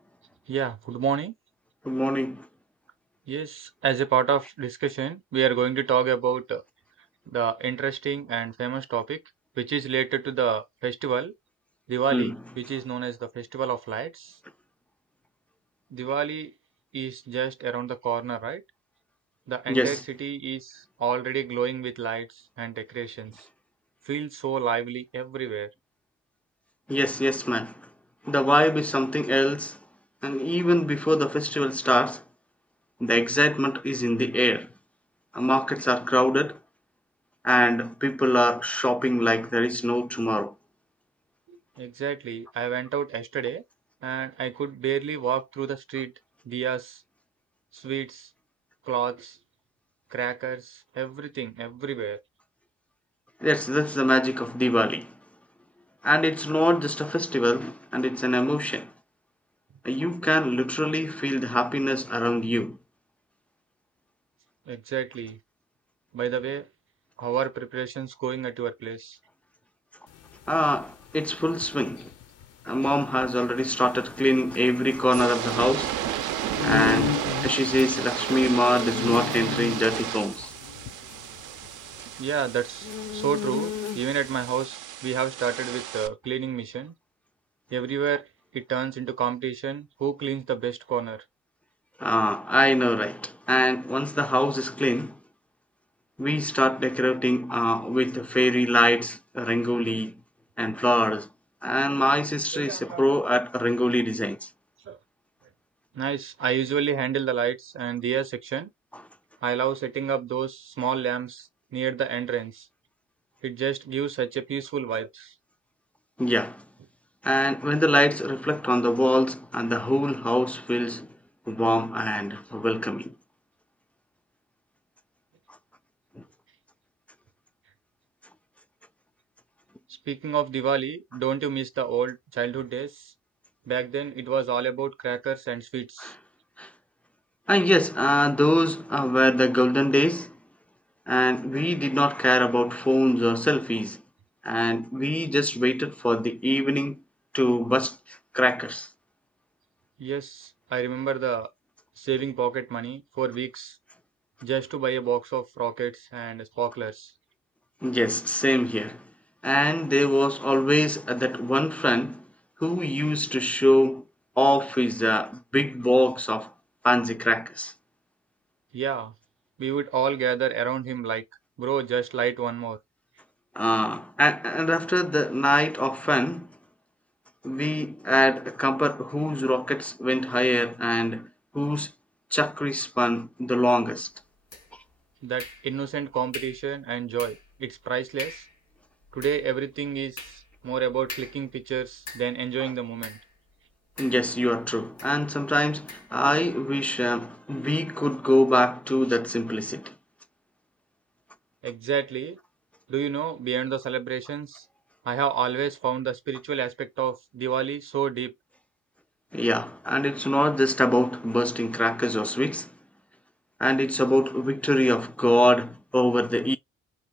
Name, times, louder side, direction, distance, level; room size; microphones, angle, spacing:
voice 1, 0.5-1.3 3.3-6.6 7.3-9.2 9.6-11.3 11.9-14.4 15.9-16.5 16.9-18.6 19.5-23.5 24.1-25.7 41.8-43.6 44.0-46.1 46.5-47.0 47.7-48.3 48.9-49.4 50.1-52.2 64.7-65.4 66.1-66.7 67.2-69.2 82.1-87.0 87.7-88.3 88.5-91.2 102.5-103.0 103.6-103.7 104.8-105.0 105.9-108.7 109.4-111.5 111.7-112.7 113.4-115.3 130.1-133.1 133.7-136.1 150.0-151.5 152.0-153.8 154.4-157.1 168.7-169.1 169.6-171.2 171.6-172.8 185.2-188.5 189.1-193.2 201.6-202.4 202.9-204.6 205.0-208.3, right 8 dB, 45° right, 0.6 m, -29 dB
voice 2, 1.8-2.5 12.1-12.4 19.7-20.0 26.9-27.7 28.2-29.8 30.2-32.2 33.0-34.7 35.3-36.6 37.4-40.5 53.4-55.1 56.0-58.9 59.8-62.8 70.5-72.1 72.6-76.0 76.6-80.5 92.0-95.2 96.2-100.2 100.6-101.3 101.6-104.5 116.2-116.6 117.2-121.1 121.5-123.1 126.2-126.3 136.0-136.1 136.6-136.7 137.5-140.3 141.1-144.0 144.4-147.0 147.3-148.9 157.8-159.0 159.4-162.2 162.6-164.0 164.4-166.5 166.8-167.7 173.6-176.5 177.4-181.3 181.5-181.9 182.3-184.1 194.0-199.9 209.3-212.7 213.6-216.6, equal, 5° left, 0.3 m, -24 dB
sound 1, 70.1-84.3, left 11 dB, 55° left, 0.6 m, -33 dB
sound 2, 75.0-86.1, right 12 dB, 85° right, 0.5 m, -33 dB
sound 3, 184.5-184.9 185.4-185.9 186.3-186.7 187.2-187.5 187.8-187.9 188.2-188.6 189.0-192.5 193.0-193.3 194.0-194.6 195.0-195.2 195.9-196.2, left 3 dB, 85° left, 2.6 m, -41 dB
4.4 x 2.5 x 2.2 m
cardioid pair, 90°, 30 cm